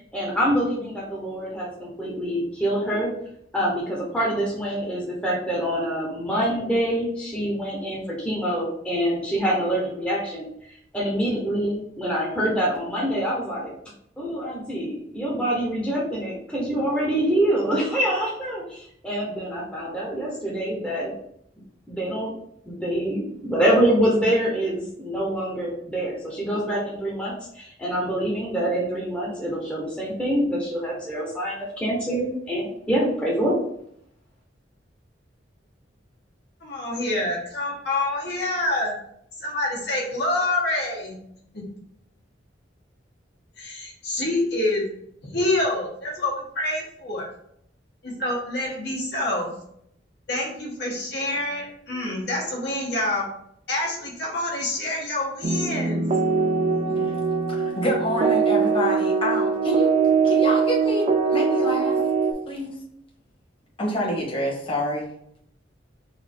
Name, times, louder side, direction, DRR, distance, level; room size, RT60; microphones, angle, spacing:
voice 1, 0.1-3.1 3.5-10.5 10.9-13.7 14.2-21.1 21.9-22.3 22.7-33.6, right 1 dB, 5° left, -4 dB, 0.9 m, -25 dB
voice 2, 36.6-38.9 39.4-41.2 41.5-41.6 43.6-44.8 45.2-47.3 48.0-49.5 50.3-53.3 53.7-56.0 56.9-57.0, left 2 dB, 65° left, -3 dB, 1.6 m, -27 dB
sound 1, 55.4-62.3, right 5 dB, 35° right, 0.4 m, -22 dB
voice 3, 57.5-59.9 60.2-62.0 62.5-62.7 63.8-65.0, left 1 dB, 30° left, -4 dB, 1.4 m, -27 dB
4.0 x 2.6 x 4.4 m, 0.71 s
head